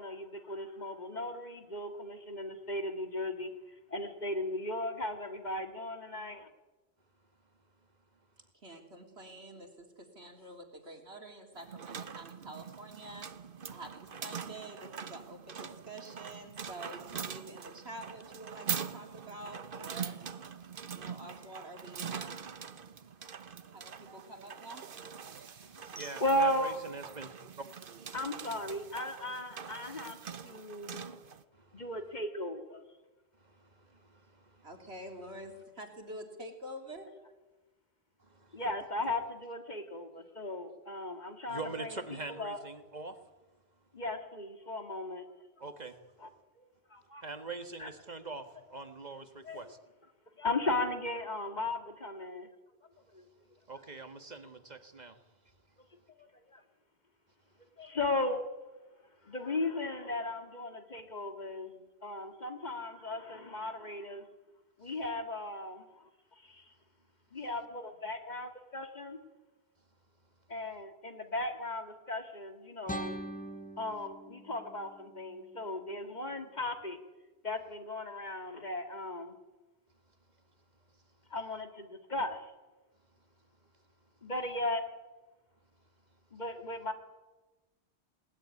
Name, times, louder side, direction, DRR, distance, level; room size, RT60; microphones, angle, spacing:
voice 1, 0.0-6.5 26.2-26.8 28.1-30.2 30.4-31.1 31.7-32.8 38.5-42.7 43.9-45.3 46.2-46.3 46.6-47.3 47.8-47.9 49.4-49.6 50.4-52.5 53.1-53.3 56.2-56.6 57.8-58.4 59.2-64.3 64.8-66.1 66.4-66.7 67.3-69.2 70.5-73.2 73.8-77.0 77.4-79.4 81.3-82.5 84.2-84.8 86.3-86.9, left 1 dB, 40° left, 6 dB, 2.1 m, -36 dB
voice 2, 8.5-13.3 13.7-20.2 20.9-22.5 23.7-25.1 25.8-26.1 34.6-37.1, right 1 dB, 75° right, 4 dB, 3.7 m, -48 dB
sound 1, 11.5-31.4, right 6 dB, 55° right, 1.1 m, -43 dB
voice 3, 25.9-27.7 31.5-31.8 33.4-34.7 38.3-38.6 41.5-43.2 45.6-46.0 47.2-49.8 53.7-55.2, right 3 dB, 40° right, 9 dB, 1.7 m, -44 dB
sound 2, 72.9-75.9, right 1 dB, 5° left, 1.9 m, -43 dB
20.5 x 19.5 x 9.8 m, 1.1 s
omnidirectional pair, 1.1 m